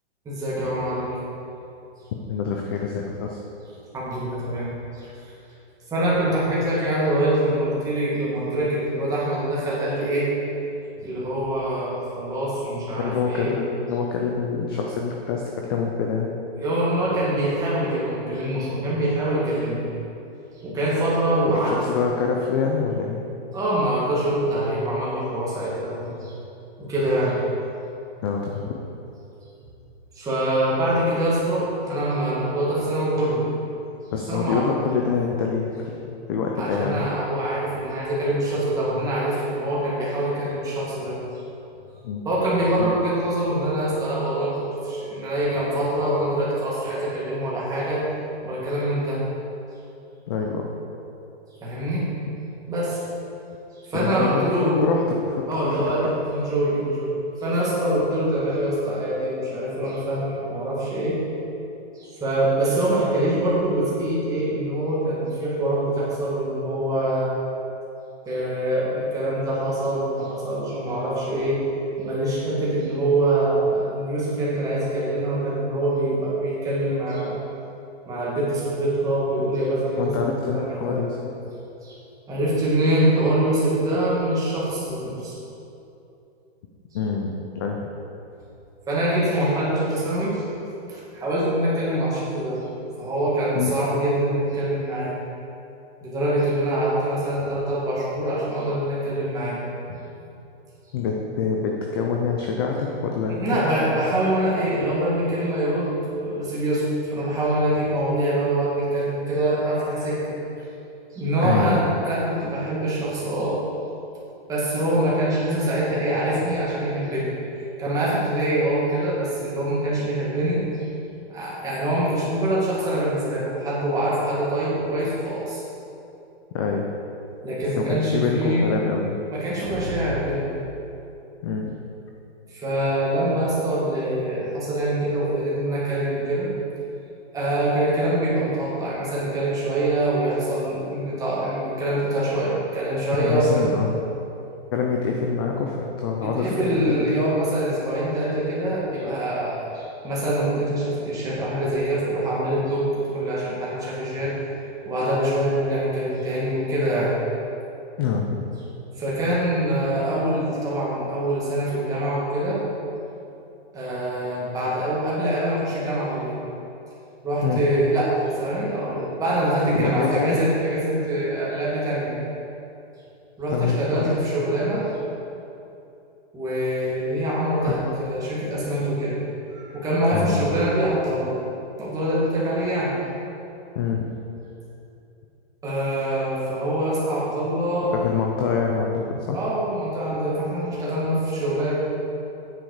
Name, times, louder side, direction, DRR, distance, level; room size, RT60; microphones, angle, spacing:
voice 1, 0.3-1.2 3.9-5.1 5.9-10.3 11.0-13.5 16.6-19.8 20.6-21.8 23.5-26.3 26.8-27.4 30.2-33.4 34.3-34.6 36.6-41.2 42.2-48.0 48.4-49.2 51.6-52.1 52.7-53.0 53.9-54.9 55.5-57.2 57.4-61.2 61.9-67.3 68.2-71.6 72.0-77.3 78.1-80.9 81.8-81.9 82.3-85.4 88.9-90.4 90.9-92.6 93.0-95.1 96.0-99.6 103.3-110.4 111.1-113.6 114.5-117.3 117.8-120.8 121.3-125.6 127.4-128.7 129.3-130.5 132.5-136.5 137.3-143.7 146.2-154.3 154.9-157.2 159.0-162.6 163.7-166.4 167.2-168.1 168.4-172.1 173.4-174.8 176.3-179.2 179.5-181.3 181.8-182.9 185.6-187.9 189.3-191.7, right 1 dB, 10° right, -7 dB, 2.1 m, -24 dB
voice 2, 2.1-3.4 13.0-16.3 21.6-23.2 28.2-28.8 34.1-37.1 42.0-42.2 42.8-42.9 50.3-50.7 53.9-55.0 55.3-56.2 80.0-81.3 86.9-87.9 93.5-93.8 100.9-103.8 111.4-111.8 126.5-126.8 127.8-129.2 131.4-131.8 143.1-144.0 144.7-147.1 158.0-158.5 167.4-167.6 169.7-170.4 173.5-174.1 177.6-178.0 180.1-180.5 183.7-184.1 187.9-189.4, left 5 dB, 25° left, 1 dB, 0.4 m, -26 dB
9.2 x 7.6 x 4.9 m, 2.8 s
hypercardioid pair, 160°, 32 cm